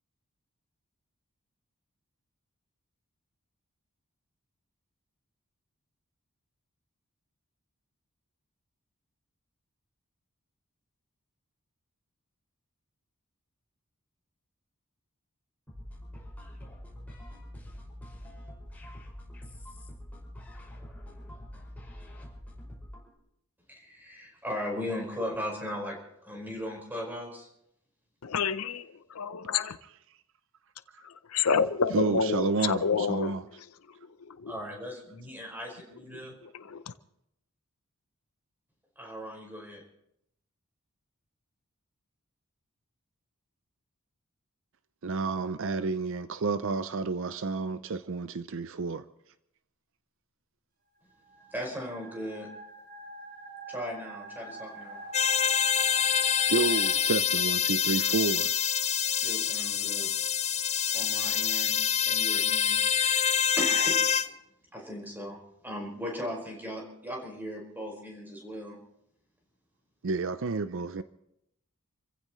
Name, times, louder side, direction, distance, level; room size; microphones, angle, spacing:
sound 1, 15.7-23.1, left 1 dB, 5° left, 5.7 m, -45 dB
voice 1, 23.7-27.5 34.5-36.3 39.0-39.8 51.5-52.5 53.7-55.0 59.1-60.1 60.9-64.0 64.2-64.3 64.7-68.8, equal, 10° right, 4.9 m, -38 dB
voice 2, 28.2-28.9 29.1-29.8 31.0-33.4 34.4-34.5 36.5-36.9, left 6 dB, 80° left, 0.7 m, -28 dB
voice 3, 31.9-33.4 45.0-49.0 56.5-58.5 70.0-71.0, right 4 dB, 60° right, 0.5 m, -30 dB
sound 2, 51.1-56.9, right 3 dB, 45° right, 4.2 m, -44 dB
sound 3, 55.1-64.3, left 8 dB, 30° left, 0.6 m, -26 dB
29.0 x 15.5 x 3.1 m
head